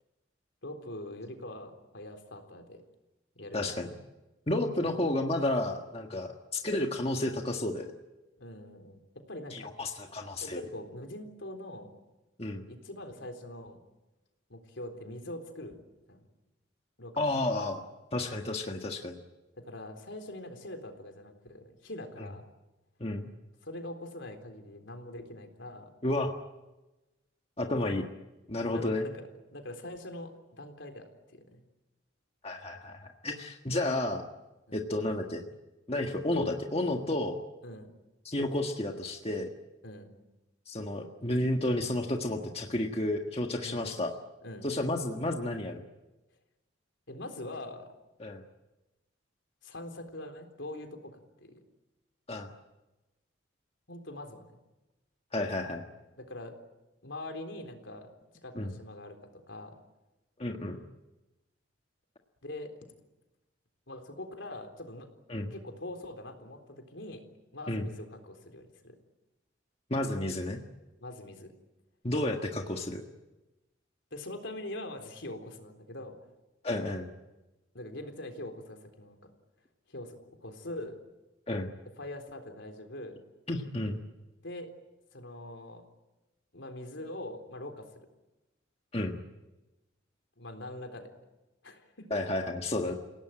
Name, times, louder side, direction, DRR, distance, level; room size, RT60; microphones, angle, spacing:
voice 1, 0.6-2.8 3.4-3.8 4.8-4.9 8.4-9.0 9.3-9.7 10.4-12.0 12.7-13.8 14.5-15.8 16.1-16.2 17.0-17.5 19.6-22.4 23.6-25.9 28.7-31.6 34.7-34.9 37.6-37.9 39.8-40.1 43.6-43.9 44.4-44.7 47.1-47.9 49.6-51.6 53.9-54.4 56.2-56.5 57.0-58.1 58.4-59.8 62.4-62.8 63.9-65.1 65.5-69.0 71.0-71.5 74.1-76.2 77.7-79.3 79.9-80.2 80.4-81.0 82.0-83.2 84.4-84.7 85.1-85.8 86.5-88.1 90.4-91.1 91.6-92.1, left 1 dB, 75° left, 5 dB, 3.8 m, -43 dB
voice 2, 3.5-3.9 4.5-7.9 9.5-10.6 12.4-12.6 17.2-17.8 18.1-19.2 23.0-23.3 26.0-26.3 27.6-28.0 28.5-29.1 32.4-34.2 34.7-35.4 35.9-37.4 38.2-39.5 40.7-44.1 44.6-45.8 48.2-48.4 52.3-52.5 55.3-55.8 58.5-58.7 60.4-60.8 65.3-65.5 67.7-67.9 69.9-70.6 72.0-73.0 76.6-77.1 81.5-81.7 83.5-84.0 88.9-89.2 92.1-92.9, left 1 dB, 30° left, 3 dB, 1.6 m, -31 dB
28.5 x 18.0 x 9.0 m, 1.0 s
head